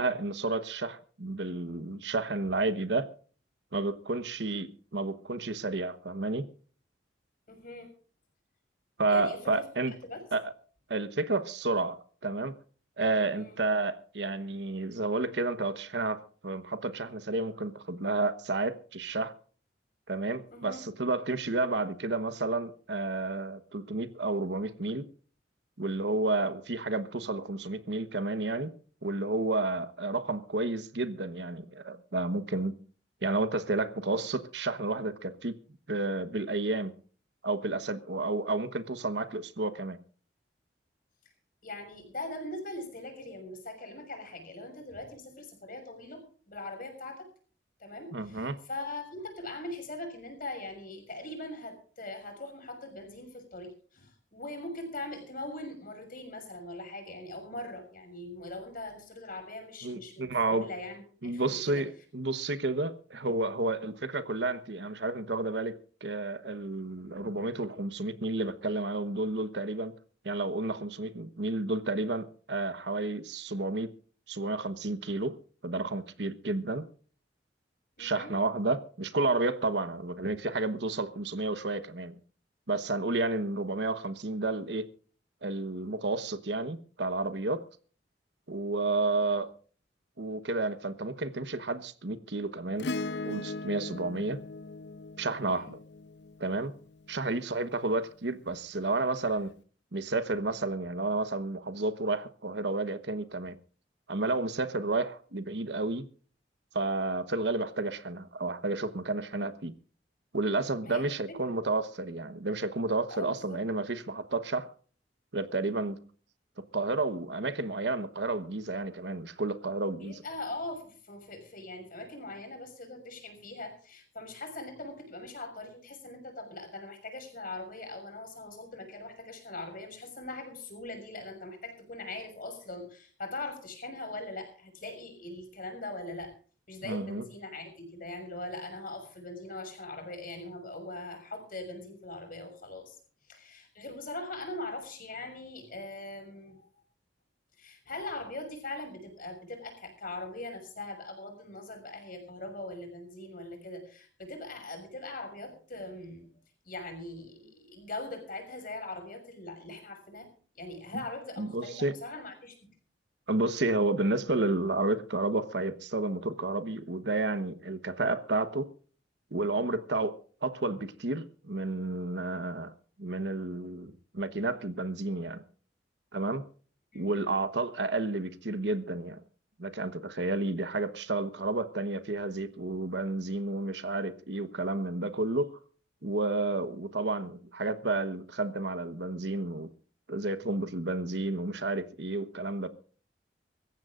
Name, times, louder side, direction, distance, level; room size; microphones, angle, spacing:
voice 1, 0.0-3.1 3.7-6.5 9.0-9.9 10.3-10.5 10.9-12.5 13.0-19.4 20.1-25.0 25.8-28.7 29.0-32.7 33.2-35.5 35.9-36.9 37.4-40.0 48.1-48.6 59.8-60.7 61.2-65.7 66.0-69.9 70.2-73.9 74.3-75.4 75.6-76.8 78.0-82.2 82.7-84.9 85.4-87.6 88.5-89.5 90.2-92.9 93.2-94.4 95.2-95.8 96.4-96.7 97.1-99.5 99.9-103.6 104.1-106.1 106.7-109.7 110.3-114.7 115.3-116.0 116.7-120.2 136.8-137.2 160.9-161.0 161.4-161.9 163.3-168.7 169.3-172.7 173.0-175.4 176.1-176.4 176.9-179.2 179.6-185.6 186.0-189.7 190.1-192.7, right 2 dB, 70° right, 1.1 m, -31 dB
voice 2, 7.5-7.9 9.1-9.7 10.0-10.2 13.3-13.6 20.5-20.9 41.6-47.3 47.8-61.8 78.0-78.3 89.3-89.4 95.5-95.8 110.8-111.6 113.1-113.6 120.0-136.3 136.7-143.0 143.3-146.6 147.6-156.3 156.6-160.3 160.5-162.7 176.9-177.1, left 2 dB, 55° left, 6.5 m, -41 dB
Acoustic guitar / Strum, 92.8-97.4 99.3-99.4, left 2 dB, 70° left, 0.7 m, -39 dB
25.0 x 14.5 x 2.5 m
head